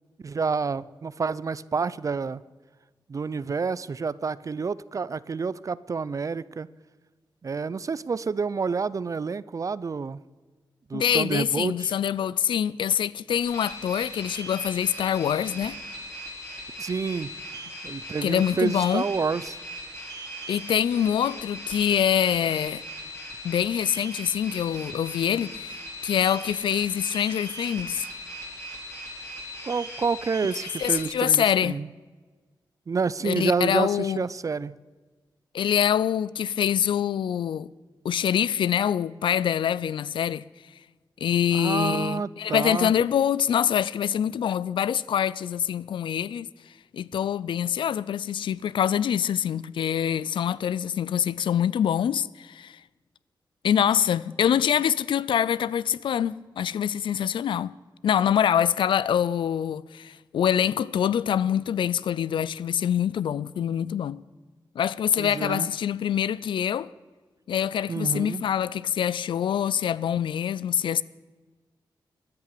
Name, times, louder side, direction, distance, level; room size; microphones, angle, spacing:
voice 1, 0.2-2.4 3.1-6.7 7.4-10.2 10.9-11.9 16.8-17.3 17.8-19.6 29.6-31.9 32.9-34.8 41.5-42.9 65.2-65.7 67.9-68.4, right 5 dB, 40° right, 0.5 m, -28 dB
voice 2, 10.9-15.8 18.2-19.0 20.5-22.8 23.4-28.1 30.8-31.8 33.2-34.2 35.5-37.7 38.0-40.4 41.2-46.5 46.9-52.8 53.6-57.7 58.0-64.2 64.8-66.9 67.5-71.0, left 9 dB, 85° left, 0.4 m, -25 dB
sound 1, 13.4-31.1, equal, 35° left, 4.7 m, -39 dB
16.0 x 10.5 x 6.7 m
cardioid pair, 80°, 8 cm